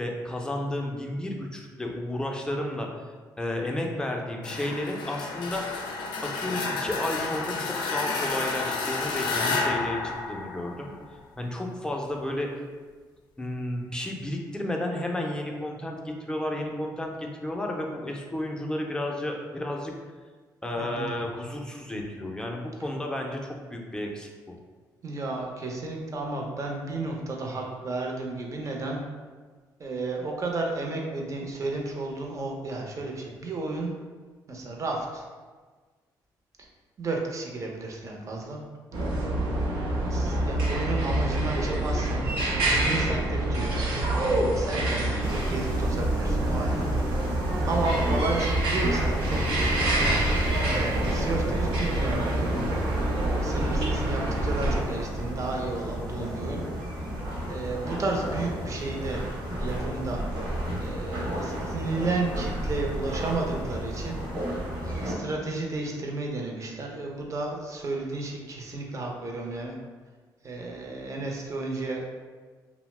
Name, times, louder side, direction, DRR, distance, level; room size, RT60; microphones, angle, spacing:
voice 1, 0.0-2.9 3.4-5.6 6.2-10.9 11.4-12.5 13.4-19.9 20.6-24.6, left 1 dB, 10° left, 0 dB, 0.4 m, -32 dB
sound 1, 4.4-11.2, left 3 dB, 80° left, 0.4 m, -31 dB
voice 2, 20.8-21.2 25.0-29.0 29.8-33.9 34.5-35.2 37.0-38.6 40.1-42.2 42.7-43.7 44.5-46.8 47.6-49.8 50.6-52.5 53.4-56.6 57.5-59.2 59.6-60.2 60.8-64.2 64.8-69.7 70.4-72.0, right 3 dB, 40° right, 0 dB, 0.6 m, -32 dB
sound 2, 38.9-54.8, right 1 dB, 90° right, 0.6 m, -26 dB
sound 3, 45.2-65.1, equal, 60° right, 1.0 m, -32 dB
2.7 x 2.0 x 3.1 m, 1.4 s
cardioid pair, 80°, 8 cm